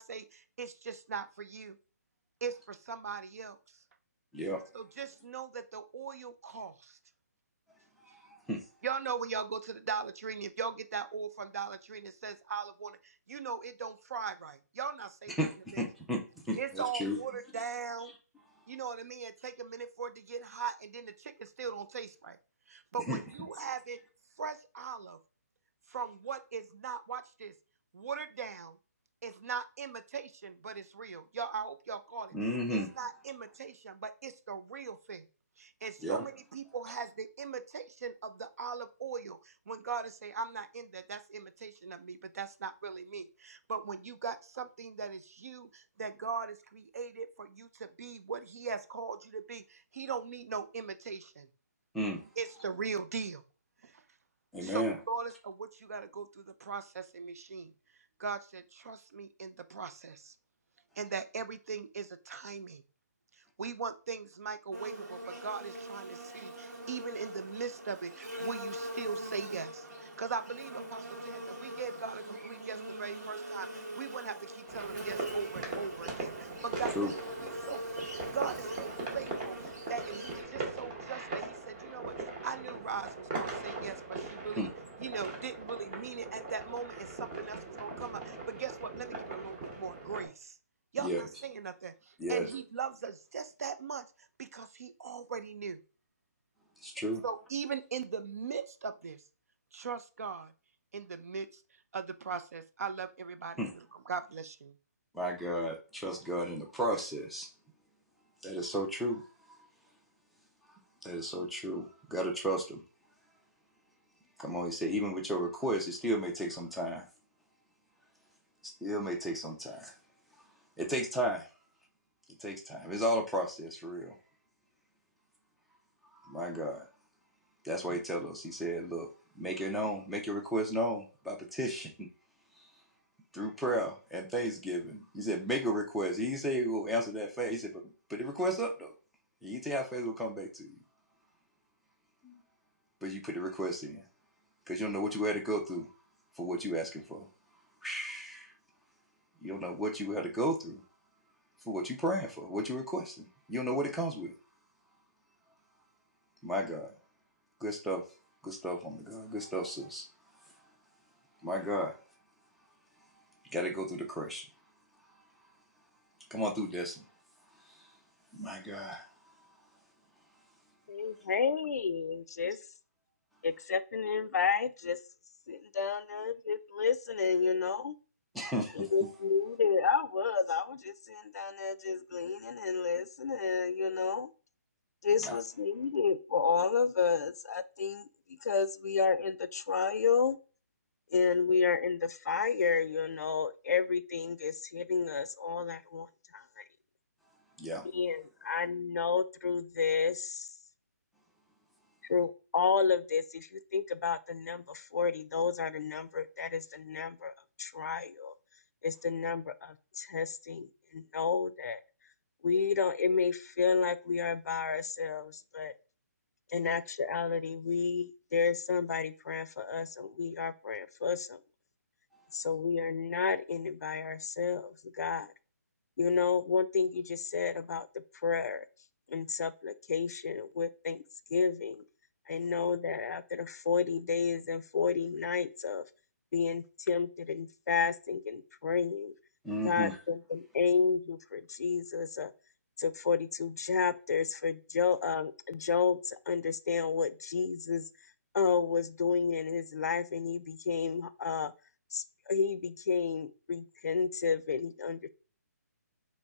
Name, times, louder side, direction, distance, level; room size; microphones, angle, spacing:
voice 1, 0.0-1.8 2.4-3.6 4.7-7.0 8.8-15.4 15.7-15.9 16.6-18.1 18.7-22.4 22.7-24.0 24.4-25.2 25.9-27.5 27.9-28.8 29.2-32.3 32.7-35.3 35.6-51.5 52.4-53.4 53.8-54.0 54.6-57.7 58.2-60.3 61.0-62.8 63.6-77.1 77.4-84.7 85.0-90.6 90.9-94.1 94.4-95.8 97.2-99.2 99.7-100.5 100.9-101.6 101.9-104.7, right 6 dB, 60° right, 0.6 m, -40 dB
voice 2, 8.3-8.6 15.3-17.2 23.1-23.2 32.3-32.9 36.0-36.2 51.9-52.2 54.5-55.0 76.9-77.1 84.6-84.7 91.0-91.2 92.2-92.5 96.8-97.2 103.6-103.7 105.1-107.5 108.4-109.3 110.7-112.8 114.4-117.1 118.6-119.9 120.8-121.5 122.4-124.2 126.2-126.9 127.6-129.1 129.4-132.1 133.3-138.9 139.4-140.8 142.2-142.4 143.0-144.1 144.7-145.9 146.4-147.3 147.8-148.5 149.4-150.8 151.6-154.3 156.4-156.9 157.6-158.0 158.4-160.1 161.4-162.0 163.5-164.5 166.3-167.0 167.7-167.9 168.3-169.1 178.3-179.1 185.2-185.4 197.6-197.9 239.4-240.0, equal, ahead, 0.3 m, -34 dB
Buzz, 64.7-80.4, right 1 dB, 75° right, 1.5 m, -42 dB
sound 1, 74.7-90.3, right 3 dB, 25° right, 0.9 m, -41 dB
voice 3, 170.9-172.6 173.4-175.0 175.5-177.9 178.8-184.3 185.0-190.4 191.1-196.1 196.3-196.6 197.9-200.5 202.1-207.3 207.6-208.3 208.8-211.8 212.4-215.7 216.5-221.4 222.3-225.3 226.0-227.9 228.2-228.6 229.1-231.0 231.3-231.8 232.3-235.8 236.3-239.1 239.6-242.3 242.8-247.8 248.3-251.5 251.9-255.1, left 5 dB, 70° left, 0.4 m, -30 dB
4.0 x 3.1 x 3.4 m
hypercardioid pair, 170°, 9 cm